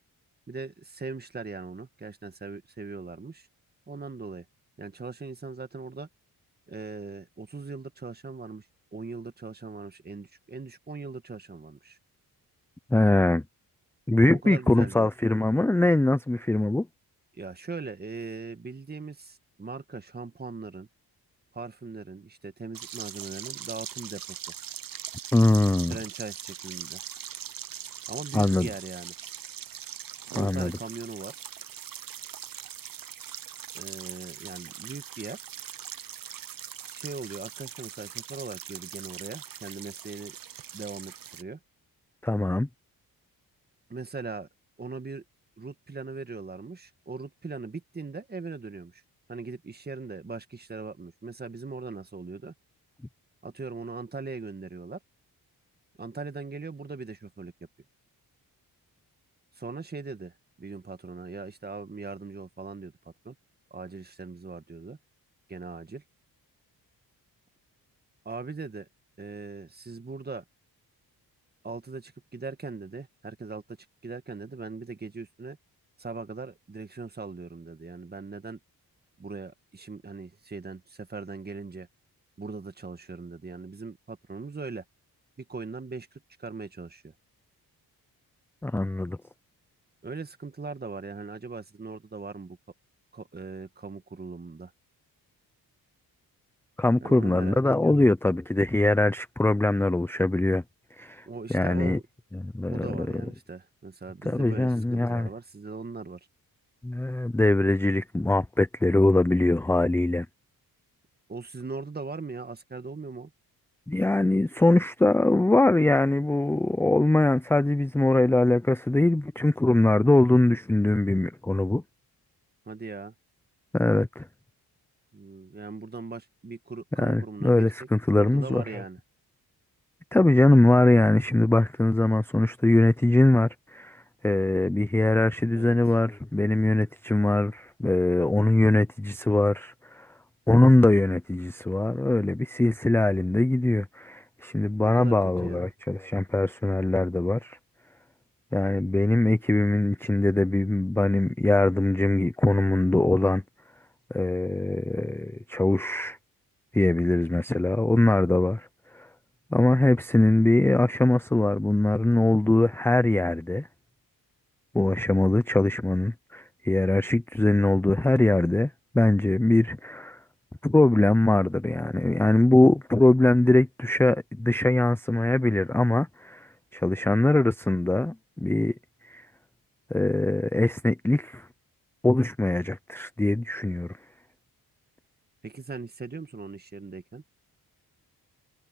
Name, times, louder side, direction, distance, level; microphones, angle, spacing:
voice 1, 0.5-3.5 3.9-4.4 4.8-6.1 6.7-8.6 8.9-12.0 14.2-15.1 17.3-20.9 21.5-24.2 25.9-27.0 28.1-29.1 30.3-31.4 33.7-35.4 36.9-40.3 40.7-41.6 43.9-44.5 44.8-45.2 45.6-49.0 49.3-52.5 53.4-55.0 56.0-57.5 59.5-60.3 60.6-62.9 63.2-63.3 63.7-65.0 65.5-66.0 68.2-68.9 69.2-70.4 71.6-73.8 74.0-75.6 76.0-78.6 79.2-81.9 82.4-84.8 85.4-87.1 90.0-92.6 93.1-94.7 97.0-97.9 101.3-102.0 102.7-106.2 111.3-113.3 122.7-123.1 125.1-127.9 128.1-129.0 135.5-135.8 144.8-145.7 185.4-187.2, right 4 dB, 25° right, 1.8 m, -39 dB
voice 2, 12.9-13.4 14.1-16.9 25.3-26.0 28.3-28.7 30.3-30.7 42.2-42.7 88.6-89.2 96.8-100.6 101.0-102.0 102.3-103.1 104.3-105.3 106.8-110.3 113.9-121.8 123.7-124.3 127.0-128.8 130.1-140.1 140.5-147.6 148.5-153.4 154.1-156.2 156.7-158.7 158.9-159.1 159.5-163.7 164.7-170.2 170.6-178.1 178.4-178.8 179.1-179.3 179.9-181.5 182.0-184.0, left 2 dB, 5° left, 0.6 m, -22 dB
sound 1, 22.7-41.4, right 10 dB, 60° right, 1.1 m, -41 dB
cardioid pair, 115°, 38 cm